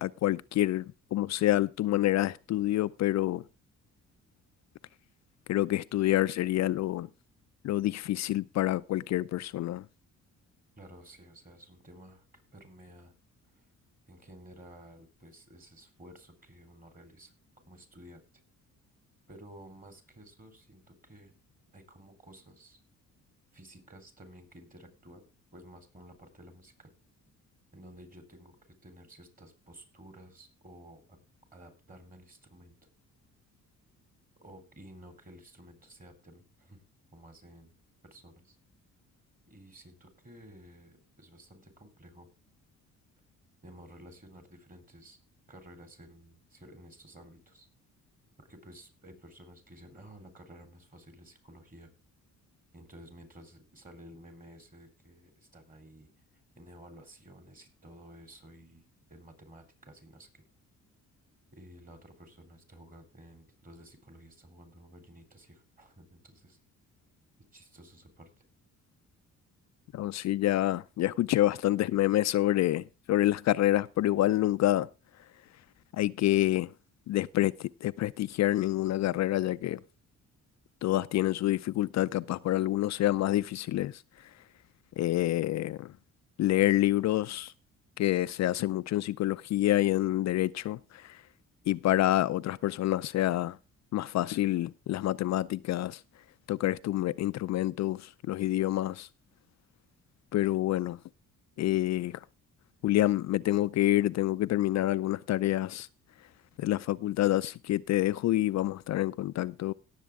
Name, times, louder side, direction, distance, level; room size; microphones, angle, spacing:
voice 1, 0.0-0.8 1.1-3.4 5.5-7.1 7.6-9.8 69.9-74.9 75.9-76.7 77.1-79.8 80.8-84.0 85.0-85.9 86.4-87.5 88.0-91.2 91.7-93.6 93.9-96.0 96.5-99.1 100.3-101.0 101.6-102.2 102.8-105.9 106.6-109.7, left 14 dB, 60° left, 0.5 m, -27 dB
voice 2, 10.8-12.2 12.5-13.1 13.6-13.7 14.1-17.3 17.7-18.3 19.3-21.3 21.7-22.8 23.5-25.2 25.5-26.9 27.7-28.6 28.8-31.2 31.5-32.8 34.4-36.8 37.1-37.7 38.1-38.6 39.5-42.3 43.6-45.2 45.5-47.7 48.4-51.9 52.7-56.1 56.6-60.4 61.5-66.6 67.5-68.3, right 1 dB, 30° right, 3.9 m, -53 dB
17.5 x 7.4 x 3.6 m
cardioid pair, 90°, 30 cm